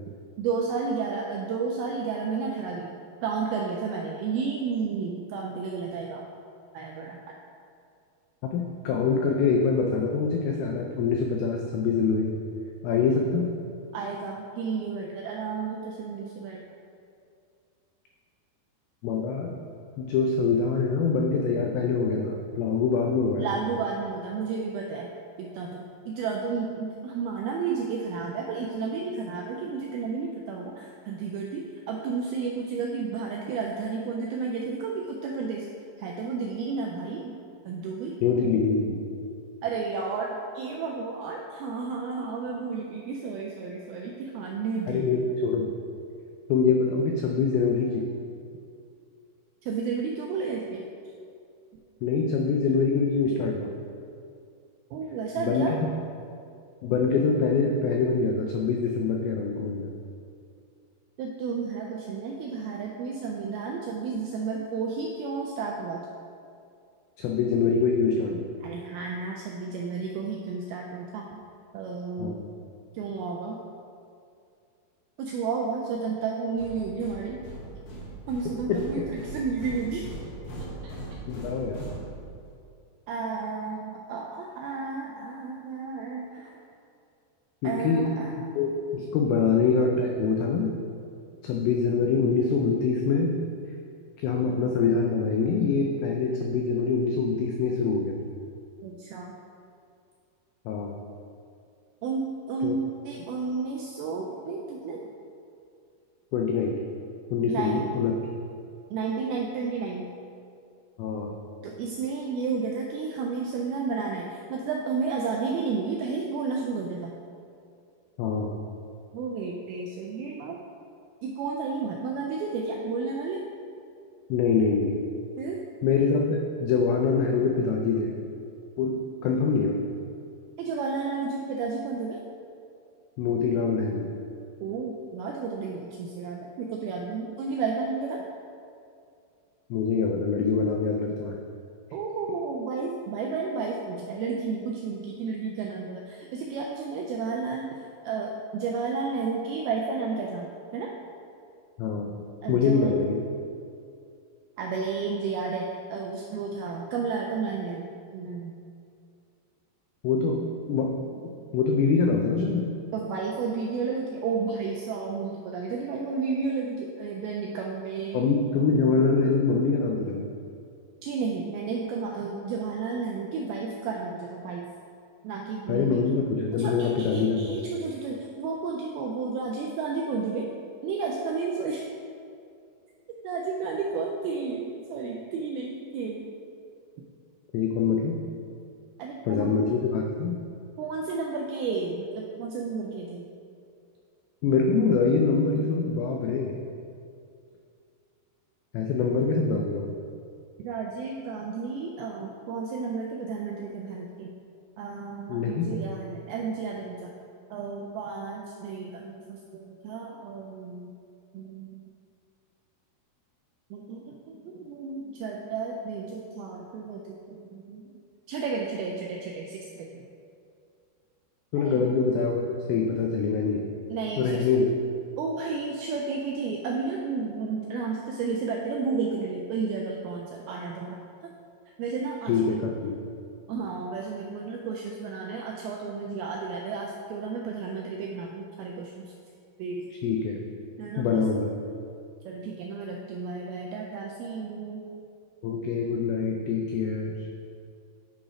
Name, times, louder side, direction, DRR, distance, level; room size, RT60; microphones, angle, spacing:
voice 1, 0.4-6.3 6.7-7.2 13.9-16.7 23.4-25.1 25.4-35.7 36.0-37.3 37.7-38.2 39.6-45.2 49.6-50.9 54.9-55.8 61.2-66.1 68.6-71.3 71.7-72.4 72.9-73.6 75.2-77.4 78.3-80.1 80.8-81.0 83.1-86.7 87.6-88.3 98.8-99.4 102.0-105.1 107.5-107.9 108.9-110.1 111.6-117.1 119.1-120.6 121.2-123.5 125.4-125.6 130.6-132.2 134.6-138.2 141.9-147.7 148.0-150.9 152.4-153.0 154.6-158.5 162.9-168.3 171.0-174.7 175.2-176.0 176.6-180.5 180.8-181.9 183.2-186.2 189.0-189.6 190.8-193.3 200.6-204.3 204.8-207.1 207.5-210.9 211.3-211.8 213.7-217.9 218.3-220.0 221.6-221.8 223.9-224.5 225.2-231.0 231.8-232.6 233.5-239.1 239.6-239.9 240.8-241.2 242.3-244.8, right 5 dB, 85° right, 0 dB, 2.2 m, -32 dB
voice 2, 8.5-12.4 12.8-13.5 19.0-19.6 20.0-23.5 38.2-39.0 44.9-45.7 46.5-48.1 52.0-53.7 55.4-55.9 56.8-59.9 67.2-68.5 72.2-72.5 78.7-78.8 81.3-81.9 87.6-88.2 88.6-90.8 91.4-93.4 94.2-98.3 100.7-101.0 102.6-102.8 106.3-106.8 107.3-108.2 111.0-111.4 118.2-118.5 124.3-125.0 125.8-128.2 128.8-129.9 133.2-134.1 139.7-141.4 151.8-152.1 152.5-153.2 160.0-161.0 161.5-162.7 168.1-170.3 175.7-177.6 187.5-188.2 189.3-190.4 194.4-196.6 198.7-199.9 205.3-205.8 221.5-223.7 224.2-224.7 232.3-233.0 240.0-240.4 241.0-241.5 245.4-247.2, left 5 dB, 90° left, 1 dB, 2.1 m, -25 dB
sound 1, 76.6-82.6, right 1 dB, 75° left, 3.6 m, -40 dB
8.8 x 4.0 x 4.9 m, 2.4 s
omnidirectional pair, 4.9 m